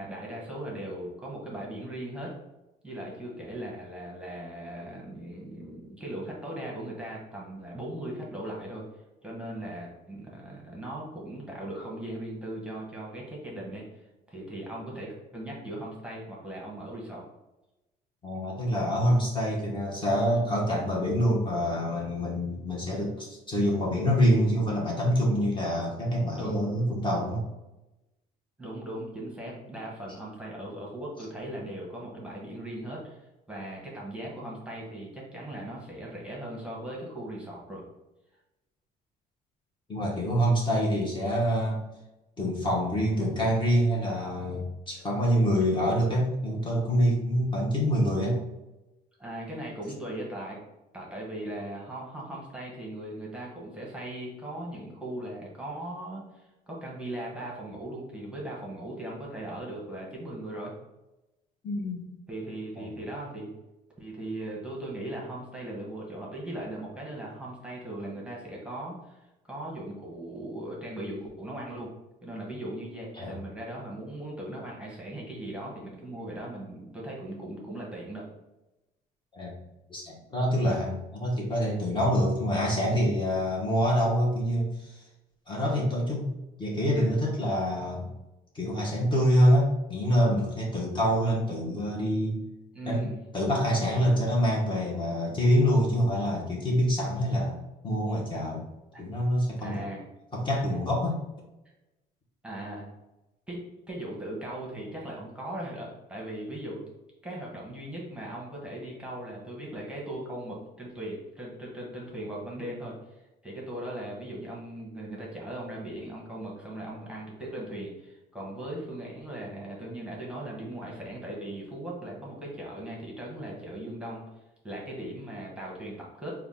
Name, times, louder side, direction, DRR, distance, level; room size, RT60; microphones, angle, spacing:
voice 1, 0.0-2.3 2.8-8.8 9.2-17.2 26.3-26.7 28.6-37.8 49.2-50.6 50.9-60.7 62.3-63.5 64.0-71.9 72.2-78.2 92.7-93.2 98.9-99.0 99.6-100.0 100.6-100.8 102.4-102.9 103.5-103.6 103.9-106.8 107.2-124.2 124.6-126.4, right 1 dB, 5° right, -4 dB, 1.1 m, -38 dB
voice 2, 18.2-27.4 39.9-41.8 42.4-48.4 61.6-62.1 62.8-62.9 73.1-73.4 79.3-79.5 79.9-85.0 85.5-86.3 86.6-88.1 88.5-92.4 92.9-93.0 93.3-97.6 97.8-98.7 99.0-99.8 100.3-101.2, equal, 30° left, -3 dB, 1.0 m, -26 dB
3.6 x 2.3 x 3.6 m, 0.98 s
cardioid pair, 110°, 17 cm